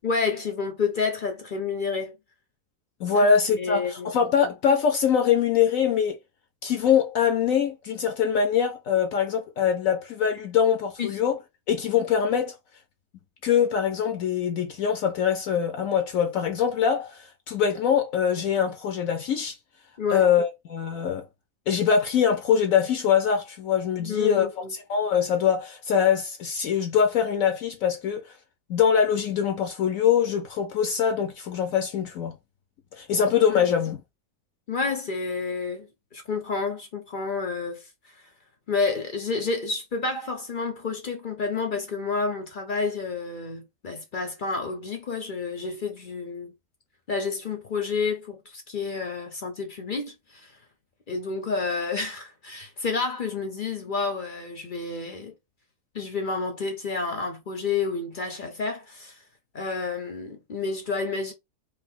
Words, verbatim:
Ouais, qui vont peut-être être rémunérés. Ça, Voilà, c'est ça. c'est Enfin, pas, pas forcément rémunérés, mais qui vont amener d'une certaine manière, euh, par exemple, à de la plus-value dans mon oui, portfolio et qui vont permettre que, par exemple, des, des clients s'intéressent euh, à moi. Tu vois, par exemple, là, tout bêtement, euh, j'ai un projet d'affiche. ouais. Euh, euh, et j'ai pas pris un projet d'affiche au hasard, tu vois. Je me dis, euh, Mmh. forcément, euh, ça doit, ça, si, je dois faire une affiche parce que dans la logique de mon portfolio, je propose ça, donc il faut que j'en fasse une, tu vois. Et c'est un peu dommage, j'avoue. Ouais, c'est je comprends, je comprends, heu, mais j'ai j'ai je peux pas forcément me projeter complètement parce que moi, mon travail, heu, bah, c'est pas c'est pas un hobby, quoi. Je j'ai fait du la gestion de projet pour tout ce qui est, heu, santé publique et donc heu, c'est rare que je me dise: «Waouh, heu, je vais je vais m'inventer, tu sais, un un projet ou une tâche à faire». Hem, mais je dois imaginer.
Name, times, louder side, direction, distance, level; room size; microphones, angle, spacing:
voice 1, 0.0-2.2 3.1-3.3 3.6-4.1 11.0-11.2 20.0-20.3 24.0-24.7 33.6-33.7 34.7-37.9 38.7-46.5 47.1-50.5 51.1-55.3 55.9-59.2 59.5-61.3, left 4 dB, 45° left, 0.7 m, -29 dB
voice 2, 3.0-6.2 6.6-11.4 11.7-12.6 13.4-19.6 20.1-21.3 21.7-24.5 24.9-28.3 28.7-32.4 32.9-34.0, left 7 dB, 70° left, 0.9 m, -23 dB
3.4 x 2.5 x 3.7 m
omnidirectional pair, 1.6 m